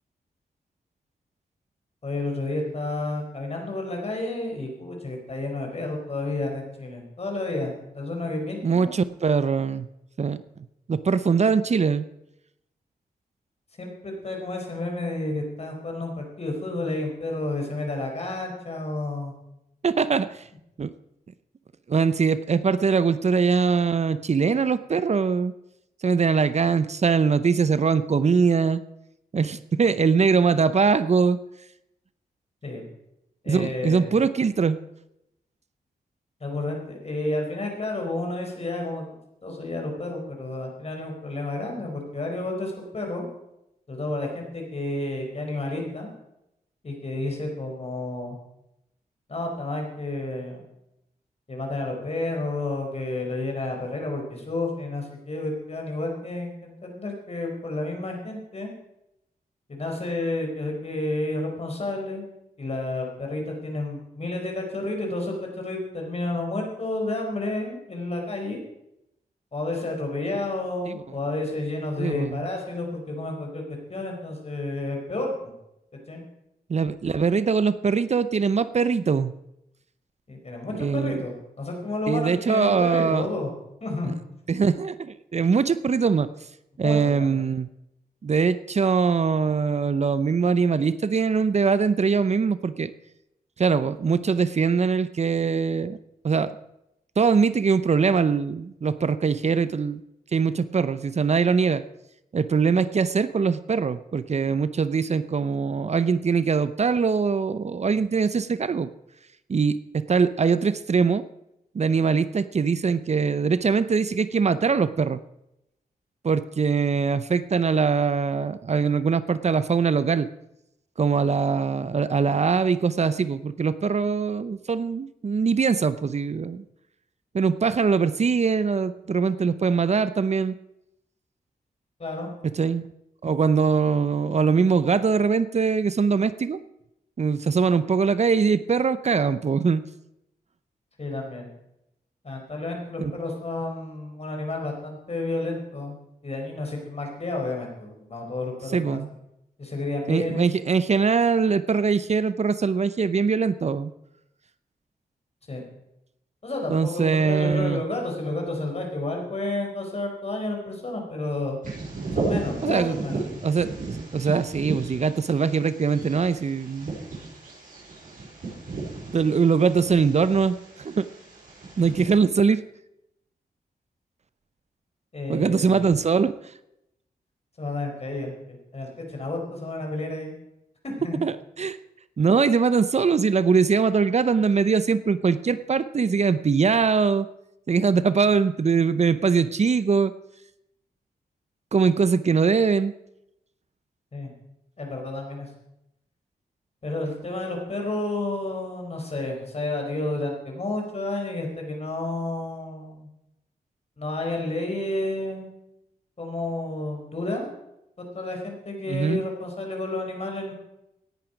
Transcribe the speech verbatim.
Pues ahorita caminando por la calle y pucha que está lleno de perros todavía acá en Chile. Toda la vida. Esta zona que es bien chica, Muchos perros. Sí. Los perros fundaron Chile. siempre está como ese meme de que están jugando un partido de fútbol y hay un perro que se mete a la cancha o... Bueno, sí, es, es parte de la cultura ya chilena los perros. Se meten a la cancha, salen noticias, se roban comida. El, el negro mata a Paco. Sí. Y son, y son puros Eh, quiltros. de acuerdo. Eh, al final, claro, pues uno dice ya como chistoso ya los perros, pero al final es un problema grande porque varios de esos perros, sobre todo para la gente que, que es animalista y que dice como, no, está mal que, que maten a los perros, que lo lleven a la perrera porque sufren, no sé qué, cuestión, igual tienen que entender que por la misma gente que nace, que, que es irresponsable, y las perritas tienen miles de cachorritos y todos esos cachorritos terminan o muertos de hambre en la calle, o a veces Sí, atropellados, o po. a veces llenos Sí, de po. parásitos porque comen cualquier cuestión, entonces es peor, po, ¿cachai? La, la perrita con los perritos tienen más perritos. Y tienen muchos Que, perritos, no son como los y de humanos hecho, que perritos, todos, tienen muchos perritos más. muchos más. Em, de hecho, los mismos animalistas tienen un debate entre ellos mismos porque, claro, po, muchos defienden el que, o sea, todos admiten que es un problema el- los perros callejeros y todo el- que hay muchos perros, y eso nadie lo niega. El problema es qué hacer con los perros, porque muchos dicen como alguien tiene que adoptarlo o alguien tiene que hacerse cargo. Y está el- hay otro extremo de animalistas que dicen que, derechamente dice que hay que matar a los perros, porque afectan a la, a- en algunas partes a la fauna local, como a la, a la ave y cosas así, pues, porque los perros son, ni piensan, pues si ven un pájaro lo persiguen, o de repente los pueden matar también, Claro, ¿cachai? O cuando, o a los mismos gatos de repente que son domésticos, mm, se asoman un poco a la calle y hay perros, cagan, pues. sí, también. Lamentablemente los perros son un animal bastante violento y dañino si es mal criado, obviamente, porque no todos los perros Sí, son pues. así. Si se crían En, bien, en- en general, el perro callejero, el perro salvaje es bien violento. sí. O sea, tampoco es contrario yo creo que Entonces, los gatos, si los gatos salvajes igual pueden causar harto daño a las personas, pero son menos, o sea, son menos. o sea, o sea, sí, pues si gatos salvajes prácticamente no hay, si los gatos son indoor, no, no hay que dejarlos salir. Los gatos se Eh, matan solos. se van a entre ellos, sí. En el techo, en agosto se van a pelear ahí. No, y se matan solos. Si la curiosidad mató al gato, andan metidos siempre en cualquier parte y se quedan pillados, se quedan atrapados entre, en espacios chicos, comen cosas que no deben. Sí, es verdad también eso. Pero el tema de los perros, no sé, se ha debatido durante muchos años y hasta que no, no hayan leyes como duras contra la gente que es Ujú. irresponsable con los animales,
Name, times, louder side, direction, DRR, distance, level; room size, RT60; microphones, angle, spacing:
voice 1, 2.0-9.0 13.8-19.3 32.6-32.8 33.4-34.1 36.4-39.1 39.4-43.2 43.9-46.1 46.8-48.4 49.3-50.6 51.5-58.7 59.7-62.2 62.6-68.6 69.5-73.6 73.9-75.3 76.1-76.2 80.3-83.5 83.8-84.2 86.8-87.3 132.0-132.3 141.0-141.5 142.2-145.9 146.2-149.0 149.6-150.5 155.5-155.6 156.4-161.6 162.1-163.2 171.8-172.0 175.1-175.9 177.6-180.3 180.8-181.2 194.1-194.3 194.8-195.5 196.8-203.1 204.0-205.5 206.2-207.4 208.0-210.5, left 2 dB, 40° left, 2 dB, 4.5 m, -31 dB
voice 2, 8.6-9.9 10.2-10.4 10.9-12.1 19.8-20.4 20.8-20.9 21.9-25.5 26.0-28.8 29.3-31.4 33.5-34.8 70.9-71.0 72.0-72.5 76.7-79.3 80.8-81.2 82.1-83.3 84.5-86.3 86.8-87.7 88.2-92.9 93.6-96.0 96.2-96.5 97.2-100.0 100.3-101.8 102.3-108.9 109.5-111.2 111.7-115.2 116.2-120.3 121.0-126.6 127.3-130.5 132.6-132.8 133.2-136.6 137.2-139.8 143.0-143.1 148.7-149.1 150.1-153.9 156.7-157.8 162.6-163.0 163.4-166.9 169.1-171.1 171.8-172.6 175.3-176.3 181.2-181.8 182.2-187.3 187.7-190.1 191.7-192.9 208.9-209.2, right 5 dB, 45° right, 15 dB, 0.7 m, -22 dB
Bird vocalization bird call bird song, 161.6-172.1, right 3 dB, 65° right, 5.4 m, -35 dB
17.5 x 10.5 x 5.2 m, 0.83 s
wide cardioid pair, 95°, 16 cm